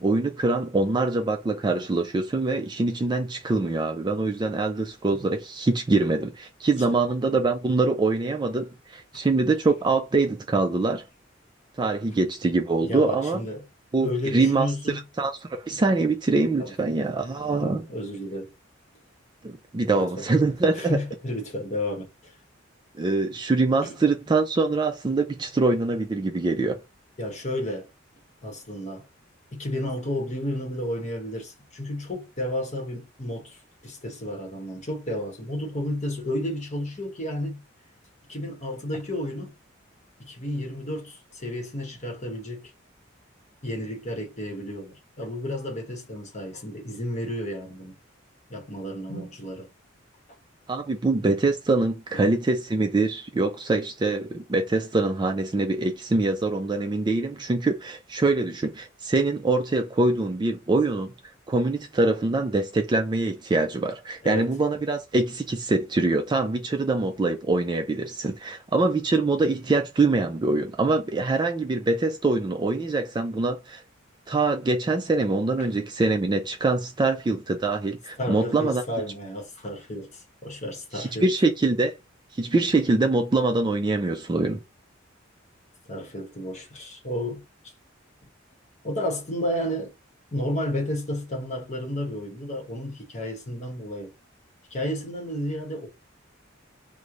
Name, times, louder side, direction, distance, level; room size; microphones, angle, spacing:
voice 1, 0.0-11.0 11.8-13.4 13.9-14.7 15.2-17.9 19.4-21.0 22.9-26.8 50.7-61.1 61.5-73.8 74.3-78.8 80.9-81.9 82.4-84.6, right 3 dB, 20° right, 0.3 m, -24 dB
voice 2, 12.8-13.6 14.0-15.0 16.6-16.7 17.6-18.5 19.9-20.2 20.7-22.4 23.8-23.9 27.2-27.9 28.4-29.1 29.5-37.6 38.3-39.5 40.2-42.6 43.6-47.9 48.5-49.7 64.2-64.5 78.2-81.3 85.9-87.4 88.8-89.9 90.3-94.1 94.7-95.9, left 1 dB, 35° left, 0.9 m, -32 dB
3.1 x 2.0 x 3.7 m
head